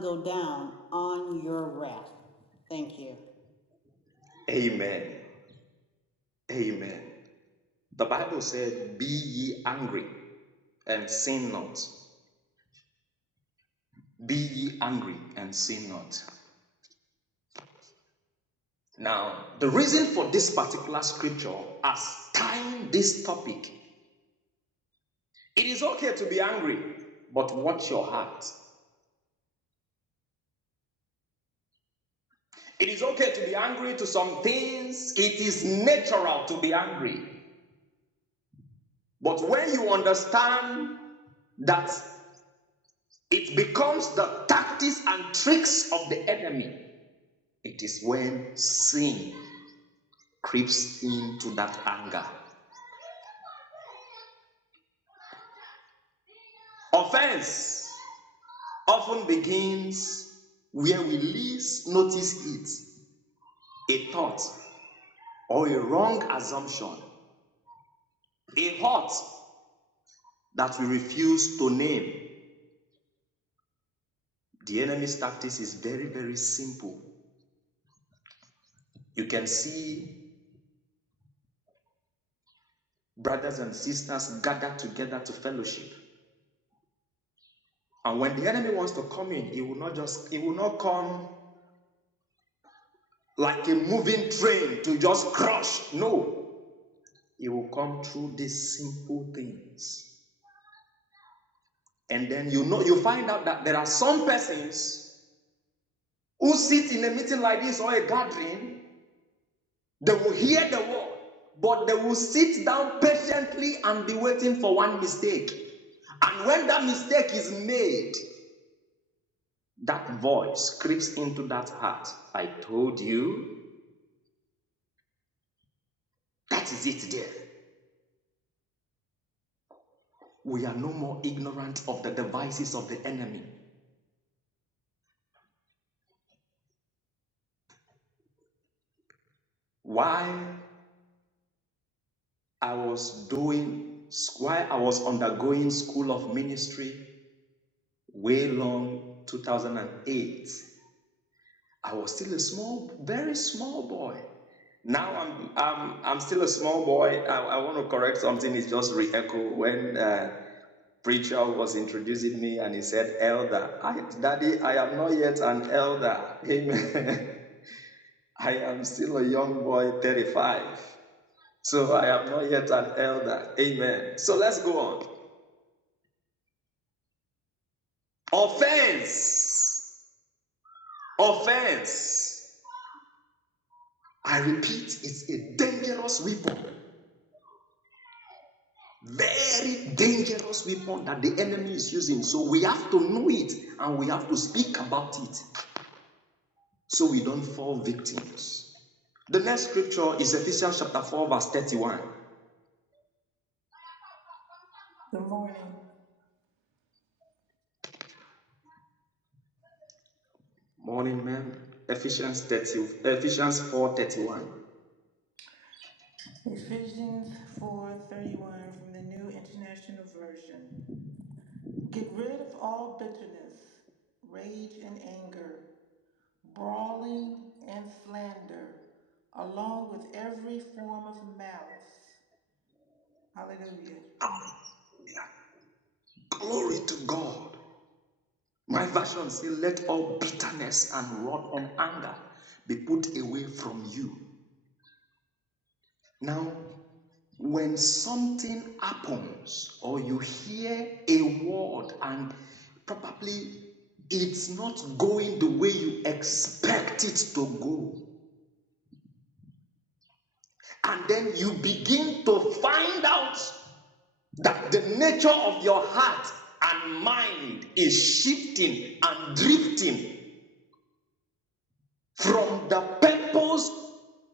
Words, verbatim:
go down on your wrath. Thank you. Amen. Amen. The Bible said, be ye angry and sin not. Be ye angry and sin not. Now, the reason for this particular scripture as tying this topic, it is okay to be angry, but watch your heart. It is okay to be angry to some things. It is natural to be angry. But when you understand that it becomes the tactics and tricks of the enemy, it is when sin creeps into that anger. Offense often begins where we least notice it. A thought or a wrong assumption. A hurt that we refuse to name. The enemy's tactics is very, very simple. You can see brothers and sisters gathered together to fellowship. And when the enemy wants to come in, he will not just, he will not come like a moving train to just crush. No. He will come through these simple things. And then you know, you find out that there are some persons who sit in a meeting like this or a gathering, they will hear the word, but they will sit down patiently and be waiting for one mistake. And when that mistake is made, that voice creeps into that heart. I told you. That is it there. We are no more ignorant of the devices of the enemy. While I was doing While I was undergoing school of ministry, way long, two thousand eight, I was still a small, very small boy. Now I'm, I'm, I'm still a small boy. I, I want to correct something. It's just re-echo when uh, preacher was introducing me and he said, elder. I, Daddy, I am not yet an elder. Amen. I am still a young boy, thirty-five. So I am not yet an elder. Amen. So let's go on. Offense. Offense. I repeat, it's a dangerous weapon. Very dangerous weapon that the enemy is using. So we have to know it and we have to speak about it so we don't fall victims. The next scripture is Ephesians chapter four, verse thirty-one. Good morning. Morning, ma'am. Ephesians thirty, Ephesians four thirty-one. Ephesians four thirty-one from the New International Version. Get rid of all bitterness, rage and anger, brawling and slander, along with every form of malice. Hallelujah. Hallelujah. Glory to God. My version says, let all bitterness and wrath and anger be put away from you. Now, when something happens or you hear a word and probably it's not going the way you expect it to go, and then you begin to find out that the nature of your heart and mind is shifting and drifting from the purpose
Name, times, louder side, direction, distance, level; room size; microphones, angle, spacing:
voice 1, 0.0-2.1 2.7-3.2, left 1 dB, 10° left, 3.2 m, -33 dB
voice 2, 4.5-5.1 6.5-7.1 8.0-10.1 10.9-11.9 14.2-15.8 19.0-23.7 25.6-27.0 27.3-28.5 32.5-37.2 39.2-41.0 41.6-42.0 43.3-46.7 47.6-49.6 50.4-52.4 52.8-54.3 55.2-55.8 56.3-58.2 58.5-60.2 60.7-62.8 63.7-67.0 68.5-69.3 70.5-72.1 74.6-76.9 79.2-80.1 83.2-85.8 88.0-91.2 93.4-96.3 97.4-100.0 102.1-105.0 106.4-108.7 110.0-111.1 111.6-115.6 116.2-118.2 119.8-123.5 126.5-127.4 130.4-133.4 139.8-140.6 142.6-143.8 144.1-147.0 148.1-149.0 149.3-150.6 151.8-154.2 154.8-160.3 161.0-167.3 167.7-167.9 168.4-170.9 171.6-175.1 178.3-179.8 180.9-183.0 184.2-186.7 188.0-188.4 188.8-195.6 196.9-198.7 199.3-202.1 203.8-204.9 210.8-211.6 211.9-214.5 220.7-221.4 221.6-221.8 234.2-234.4 235.1-235.3 236.3-237.5 238.7-244.2 246.2-246.6 247.4-252.3 252.9-253.5 254.1-257.9 260.6-263.6 264.3-270.1 272.2-273.7, right 1 dB, 5° right, 3.5 m, -27 dB
voice 3, 205.1-205.9 215.4-215.9 216.2-220.7 221.8-223.7 224.2-225.6 226.4-228.8 229.3-231.8 233.3-234.0, right 8 dB, 70° right, 2.7 m, -39 dB
28.5 x 21.0 x 8.5 m
supercardioid pair, 65°, 47 cm